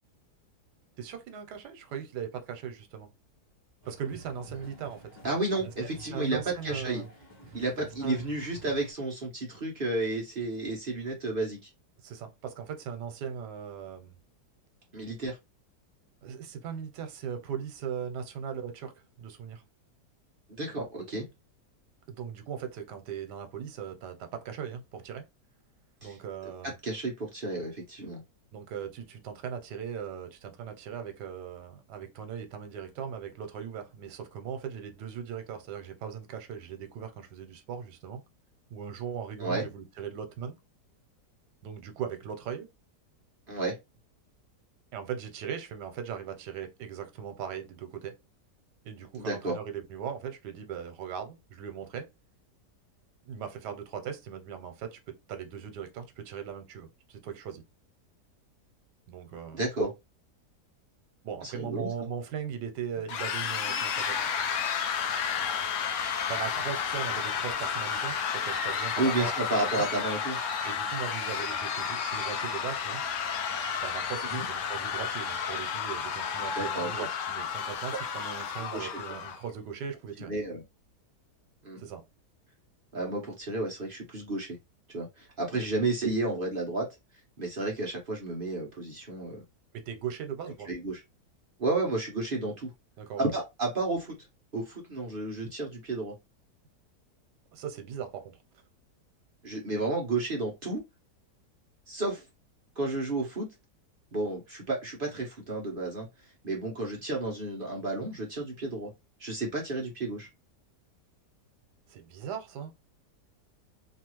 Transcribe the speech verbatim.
Tu es sûr qu'il a un cachet? Je croyais qu'il avait pas de cachet, justement. Parce que lui, c'est un ancien militaire, en fait. Ah oui, non, effectivement, il a pas de cachet. Euh... Il, a pas de... il est venu juste avec son, son petit truc euh, et, ses, et ses lunettes euh, basiques. C'est ça, parce qu'en fait, c'est un ancien... Euh... Militaire. C'est pas militaire, c'est euh, police euh, nationale euh, turque, de souvenir. D'accord, ok. Donc du coup, en fait, quand t'es dans la police, euh, t'as pas de cache-œil hein, pour tirer. Donc, euh... pas de cache-œil pour tirer, effectivement. Donc euh, tu t'entraînes à tirer, euh, tu t'entraînes à tirer avec, euh, avec ton œil et ta main directeur, mais avec l'autre œil ouvert. Mais sauf que moi, en fait, j'ai les deux yeux directeurs, c'est-à-dire que j'ai pas besoin de cache-œil. Je l'ai découvert quand je faisais du sport, justement. Ou un jour, en rigolant, ouais. j'ai voulu tirer de l'autre main. Donc du coup, avec l'autre œil. Ouais. Et en fait, j'ai tiré, je fais, mais en fait, j'arrive à tirer exactement pareil des deux côtés. Et du coup, quand l'entraîneur il est venu voir, en fait, je lui ai dit, bah, regarde, je lui ai montré. Il m'a fait faire deux trois tests, il m'a dit, mais en fait, tu peux, t'as les deux yeux directeurs, tu peux tirer de la main que tu veux. C'est toi qui choisis. Donc. Euh... D'accord. Bon, après, mon, mon, mon flingue, il était. Il avait une. Comment ça s'appelle? Par rapport à ça, on avait des grosses personnalités. Ça peut être pas bien. Oui, bien sûr, par rapport à ta main et tout. Et du coup, moi, j'avais les droitiers de base, hein. Enfin, ma force, c'est du droitier. Donc, pour les filles, de continuer à faire le droit. Mais cinq à cinq, si je prenais un flingue avec une crosse de gaucher, je pouvais tirer. C'est ça. Euh, moi, pour tirer, ouais, c'est vrai que je suis plus gaucher. Tu vois. Après, j'ai jamais essayé en vrai de la droite. Mais c'est vrai qu'à chaque fois, je me mets euh, position. Euh... Mais t'es gaucher de base ou quoi? Gauche. Ouais, ouais, moi je suis gaucher dans tout. D'accord. À, ouais. part, à part au foot. Au foot, non, je, je tire du pied droit. Ça, c'est bizarre par contre. Je, mais vraiment gaucher dans tout. Sauf quand je joue au foot. Bon, je suis pas, je suis pas très foot hein, de base. Hein, mais bon, quand je tire dans une, un ballon, je tire du pied droit. Je sais pas tirer du pied gauche. C'est bizarre ça.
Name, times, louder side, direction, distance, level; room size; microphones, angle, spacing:
voice 1, 1.0-3.1 3.9-5.1 6.1-7.1 7.5-7.6 8.0-8.2 12.0-14.2 16.2-19.6 22.1-25.2 26.0-26.8 28.5-38.2 38.7-40.6 41.6-42.7 44.9-48.1 48.8-52.1 53.2-55.0 55.3-57.6 59.1-59.6 61.2-64.2 66.3-69.8 70.6-73.0 73.8-80.3 81.8-82.0 89.7-90.7 93.0-93.3 97.5-98.4 111.9-112.7, right 8 dB, 85° right, 1.3 m, -39 dB
sound 1, 3.8-8.9, right 2 dB, 15° right, 1.2 m, -49 dB
voice 2, 5.2-7.0 7.5-11.7 14.9-15.4 20.5-21.2 26.0-26.2 26.8-28.2 39.4-39.7 43.5-43.8 49.1-49.5 59.5-59.9 61.4-61.9 69.0-70.4 74.3-74.4 76.6-77.1 78.7-78.9 80.3-80.6 81.6-81.8 82.9-84.6 84.9-86.9 87.4-89.4 90.7-91.0 91.6-92.7 93.2-94.1 94.5-96.1 99.4-100.8 101.9-102.2 102.8-103.5 104.1-106.1 106.4-108.9 109.2-110.3, right 2 dB, 45° right, 0.8 m, -32 dB
sound 2, 63.1-79.4, left 7 dB, 70° left, 0.7 m, -32 dB
3.1 x 2.4 x 3.0 m
omnidirectional pair, 1.8 m